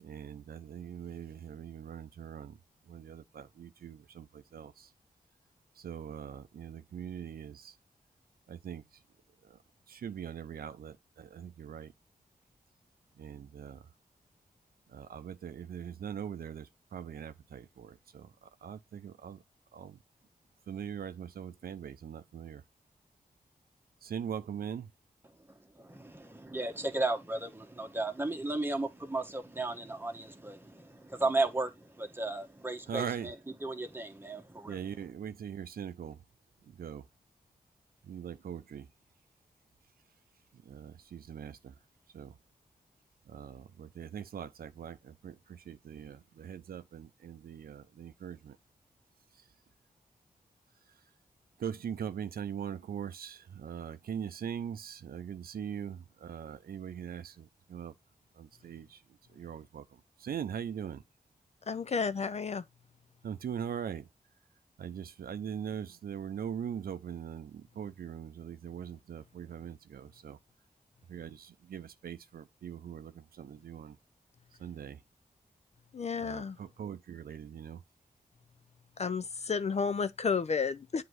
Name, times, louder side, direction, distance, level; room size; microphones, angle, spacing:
voice 1, 0.0-2.5 2.9-4.9 5.8-7.7 8.5-8.8 9.9-11.9 13.2-13.8 14.9-16.7 16.9-18.3 18.6-19.4 19.7-20.0 20.7-22.6 24.0-24.9 32.9-33.3 34.7-36.2 36.8-37.0 38.1-38.9 40.7-41.6 42.1-42.3 43.3-48.6 51.6-57.9 58.4-59.0 59.4-59.8 60.2-61.0 63.2-64.1 64.8-70.4 71.1-73.1 73.4-73.9 74.6-75.0 76.2-77.8, right 8 dB, 80° right, 0.5 m, -41 dB
voice 2, 25.2-35.1, right 2 dB, 15° right, 1.2 m, -35 dB
voice 3, 61.7-62.6 75.9-76.6 79.0-81.0, left 5 dB, 45° left, 0.4 m, -32 dB
7.8 x 2.8 x 4.5 m
cardioid pair, 55°, 15 cm